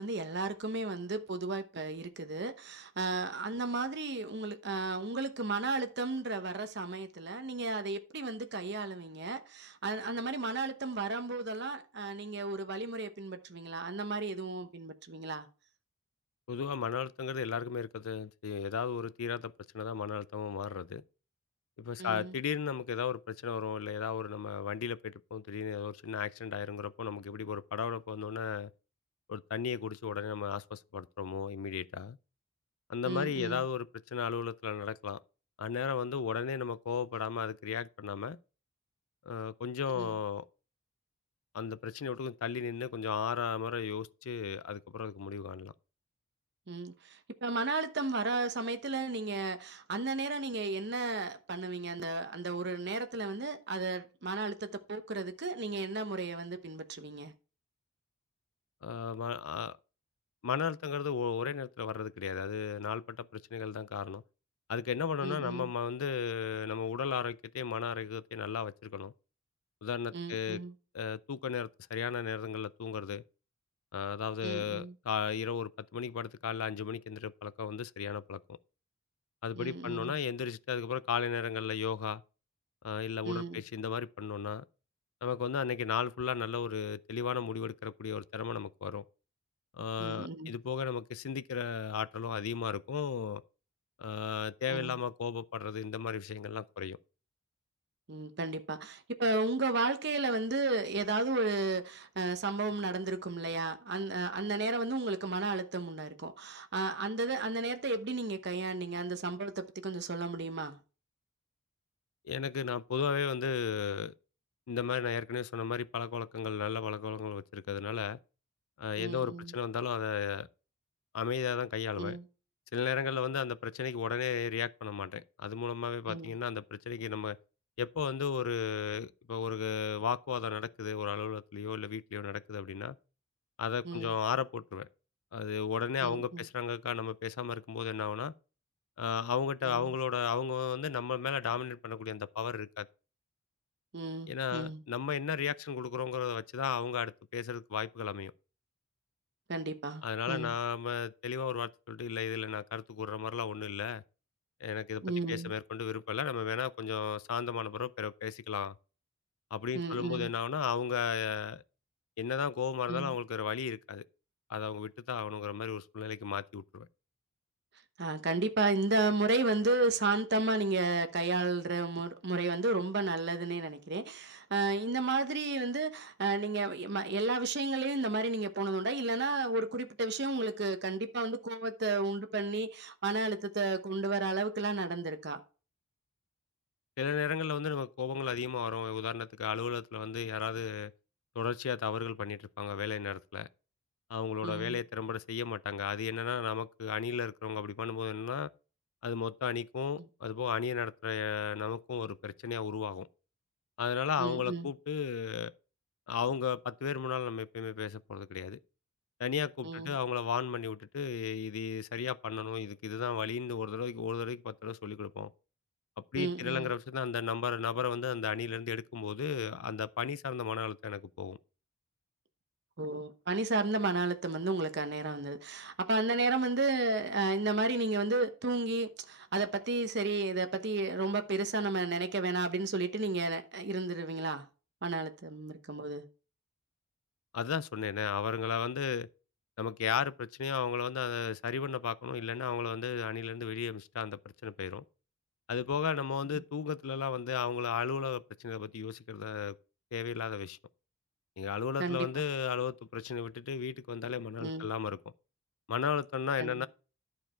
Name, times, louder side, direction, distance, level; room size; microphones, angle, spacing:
voice 1, 0.0-15.5 22.0-22.3 33.0-33.6 40.0-40.1 46.7-46.9 47.4-57.3 65.2-65.7 70.1-70.7 74.4-74.9 79.6-80.2 83.2-83.6 90.0-90.5 94.7-95.0 98.1-110.8 119.0-119.5 122.0-122.2 126.1-126.3 133.8-134.1 136.0-136.5 139.6-139.9 143.9-144.8 149.5-150.5 155.0-155.5 159.7-160.3 162.9-163.1 168.0-185.4 194.4-194.8 204.2-204.7 209.6-209.9 216.2-216.7 222.8-234.4 234.8-236.0 246.3-246.4 251.8-252.1 254.4-254.7 256.4-256.6, right 3 dB, 50° right, 0.9 m, -33 dB
voice 2, 16.5-21.0 21.8-28.7 29.3-32.2 32.9-35.2 35.6-38.4 39.3-40.5 41.5-45.7 58.8-59.8 60.4-64.2 64.7-69.1 69.8-70.6 70.9-73.2 73.9-78.4 79.4-82.2 82.8-84.6 85.2-89.0 89.8-93.4 94.0-97.0 112.2-114.1 114.7-118.2 118.8-120.5 121.1-122.2 122.7-127.4 127.8-133.0 133.6-134.9 135.3-138.3 139.0-142.9 144.3-148.3 150.0-154.0 154.6-158.7 159.5-161.6 162.2-164.0 164.5-166.9 187.0-190.9 191.4-193.5 194.1-198.5 199.0-203.1 203.8-205.5 206.1-208.6 209.2-215.3 216.1-221.4 237.3-239.1 239.6-244.8 245.5-249.6 249.9-250.6 251.4-255.0 255.7-256.7, left 7 dB, 85° left, 0.5 m, -35 dB
11.0 x 4.8 x 4.4 m
head